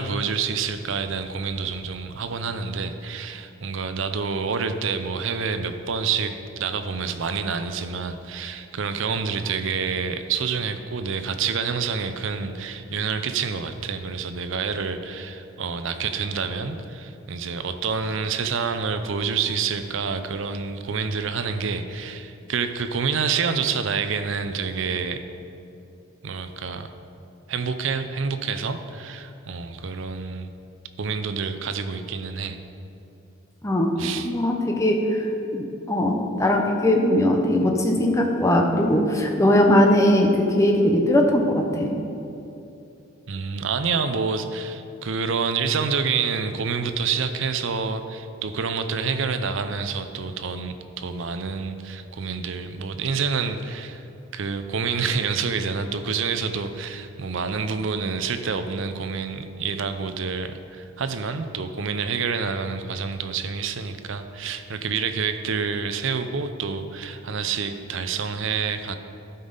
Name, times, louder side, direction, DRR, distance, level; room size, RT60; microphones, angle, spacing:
voice 1, 0.0-25.2 26.2-26.9 27.5-30.5 31.0-32.6 34.0-34.3 43.3-54.0 54.3-69.0, right 5 dB, 65° right, 9 dB, 0.5 m, -28 dB
voice 2, 34.2-35.2 35.5-41.9, left 1 dB, 15° left, 1 dB, 0.8 m, -20 dB
12.5 x 5.4 x 4.0 m, 2.8 s
head